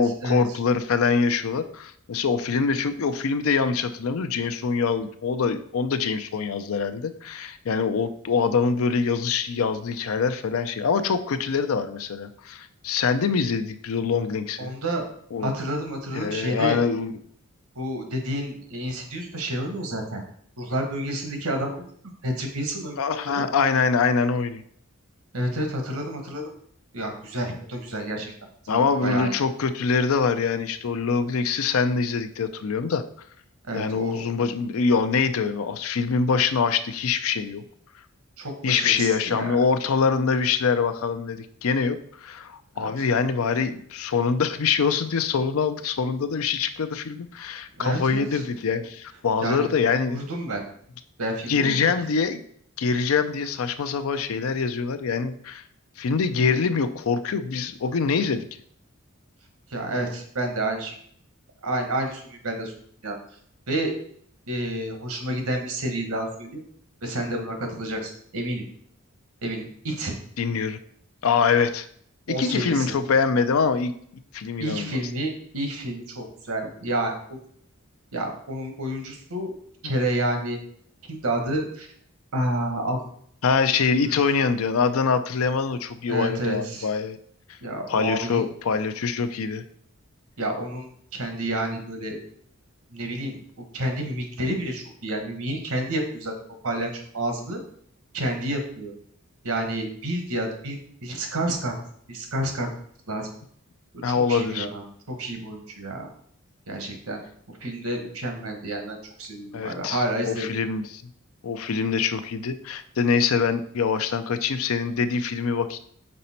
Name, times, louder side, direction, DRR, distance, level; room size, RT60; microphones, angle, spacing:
voice 1, 0.0-14.7 15.3-15.5 16.1-17.1 23.0-24.6 28.7-33.0 33.7-37.6 38.6-50.2 51.5-52.4 52.8-55.6 56.0-58.4 70.4-70.8 71.2-71.9 72.3-73.9 74.3-75.0 83.4-87.2 87.9-89.6 104.0-104.7 109.5-111.0 111.4-115.8, left 5 dB, 70° left, 11 dB, 0.5 m, -24 dB
voice 2, 14.6-15.0 15.4-16.8 17.7-20.2 20.6-21.8 22.2-23.4 25.3-26.4 26.9-28.3 28.6-29.4 33.6-34.2 38.4-39.6 42.7-43.0 47.7-48.4 49.4-49.7 50.1-50.6 51.2-51.9 59.7-61.0 61.6-62.7 63.0-63.2 63.7-64.0 64.5-66.6 67.0-68.6 69.4-70.1 72.3-72.9 74.6-77.4 78.1-79.5 79.8-80.6 81.1-81.9 82.3-83.0 84.0-84.2 86.1-86.9 87.6-88.4 90.4-92.2 92.9-96.3 96.6-97.6 98.1-98.9 99.4-101.7 102.1-102.7 103.1-103.3 104.3-106.1 106.7-107.2 107.5-110.5, right 1 dB, 90° right, 4 dB, 1.3 m, -29 dB
5.4 x 4.1 x 4.3 m, 0.64 s
head